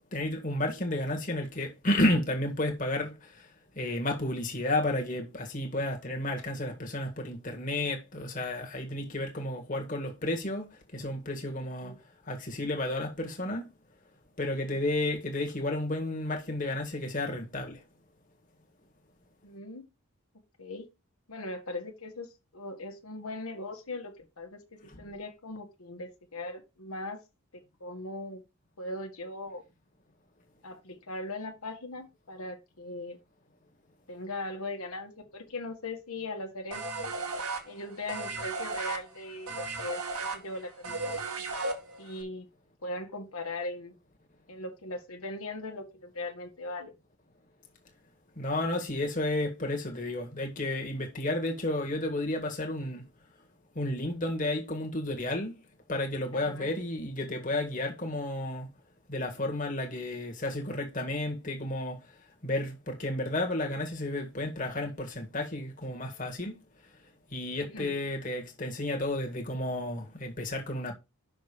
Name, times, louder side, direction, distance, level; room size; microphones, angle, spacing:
voice 1, 0.1-3.5 3.8-11.9 12.2-13.7 14.4-17.8 48.4-53.0 53.8-55.6 55.9-58.7 59.1-62.0 62.4-66.6 67.3-70.9, left 1 dB, 35° left, 1.8 m, -32 dB
voice 2, 19.4-19.9 20.6-20.9 21.3-27.2 27.8-28.4 28.8-29.6 30.6-33.2 34.1-37.2 37.6-41.3 42.0-42.5 42.8-43.9 44.5-46.9 56.3-56.7 67.6-67.9, left 2 dB, 75° left, 1.7 m, -39 dB
sound 1, 36.7-42.2, right 3 dB, 85° right, 2.4 m, -35 dB
6.0 x 5.2 x 6.8 m
head